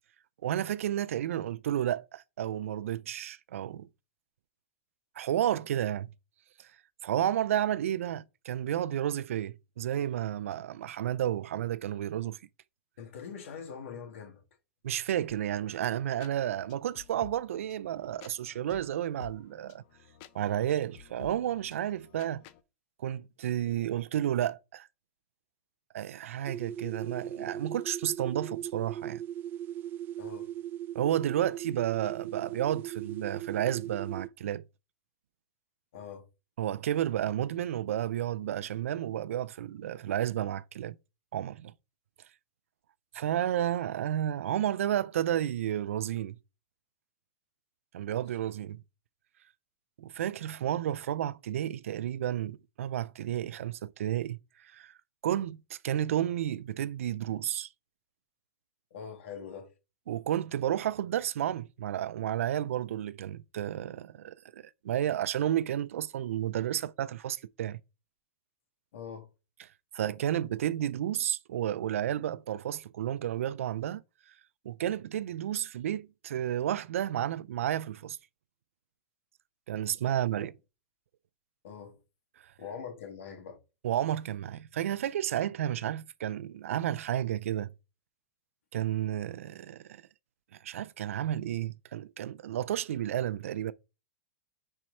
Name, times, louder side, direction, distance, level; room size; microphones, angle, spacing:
voice 1, 0.4-3.9 5.2-6.1 6.6-6.7 7.0-12.4 14.8-19.8 20.3-22.4 23.0-24.9 25.9-29.2 30.9-34.6 36.6-41.0 41.3-41.7 43.1-46.4 47.9-48.8 50.0-54.9 55.2-57.7 60.1-67.8 69.9-74.0 74.6-78.2 79.7-80.5 82.4-82.5 83.8-87.7 88.7-90.0 90.6-93.7, right 11 dB, 90° right, 0.4 m, -31 dB
voice 2, 13.0-14.4 30.2-30.5 35.9-36.3 58.9-59.7 66.8-66.9 68.9-69.3 80.1-80.5 81.6-82.0 82.6-83.6, left 7 dB, 75° left, 1.9 m, -43 dB
sound 1, 15.3-22.6, left 8 dB, 50° left, 0.7 m, -53 dB
sound 2, 26.5-34.3, right 11 dB, 30° right, 0.4 m, -39 dB
5.2 x 4.4 x 4.7 m
supercardioid pair, 140°, 7 cm